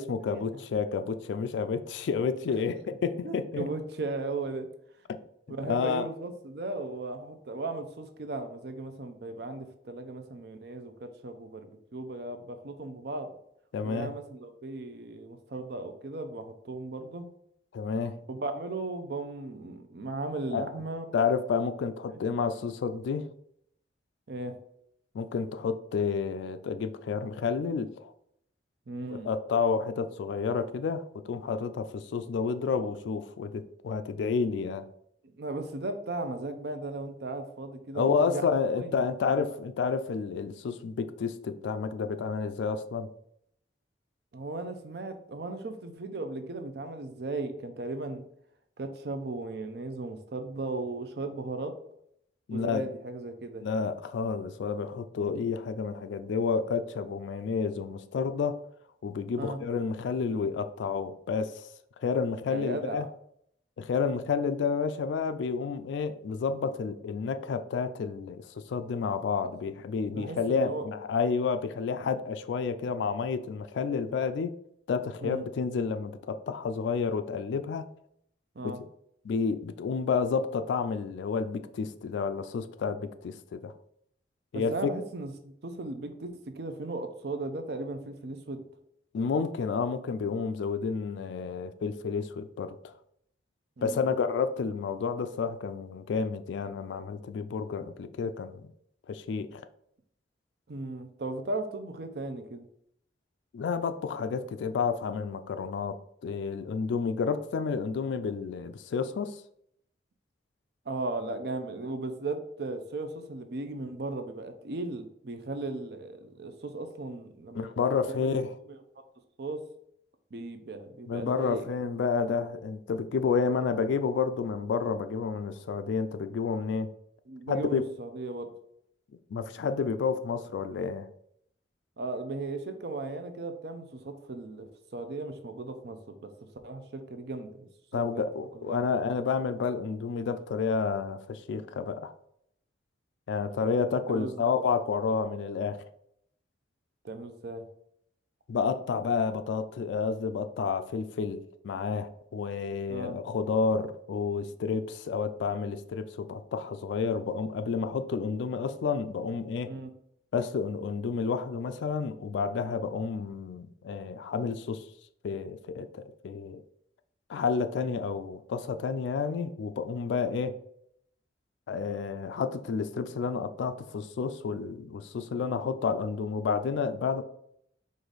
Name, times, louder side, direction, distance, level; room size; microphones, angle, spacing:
voice 1, 0.0-3.7 5.7-6.1 13.7-14.1 17.7-18.2 20.5-20.6 21.1-23.3 25.1-28.1 29.3-34.9 37.9-43.1 52.5-52.8 53.6-58.6 59.0-61.7 62.0-63.1 63.8-74.5 74.9-77.9 78.6-78.7 79.2-83.7 84.5-84.9 89.1-92.9 93.8-98.7 99.1-99.6 103.5-109.4 117.5-118.5 121.1-126.9 127.5-127.8 129.3-131.1 137.9-142.1 143.3-145.8 148.5-159.7 160.3-164.8 165.2-166.6 167.3-170.5 171.7-177.2, left 5 dB, 75° left, 0.3 m, -30 dB
voice 2, 3.2-4.7 5.5-13.3 13.8-17.3 18.3-21.0 24.3-24.6 28.9-29.3 35.2-38.9 39.2-39.4 44.3-48.2 48.8-51.8 52.5-53.7 59.4-59.6 62.5-63.1 70.1-70.9 75.2-75.4 78.6-78.8 84.5-88.6 93.8-94.1 100.7-102.7 110.9-117.7 118.1-118.3 118.7-118.8 119.4-119.6 120.3-121.6 127.3-128.5 132.0-136.3 136.6-138.2 138.5-138.8 144.1-144.3 147.0-147.6 152.9-153.2 159.7-159.9, right 2 dB, 60° right, 0.5 m, -36 dB
4.8 x 2.6 x 3.9 m
head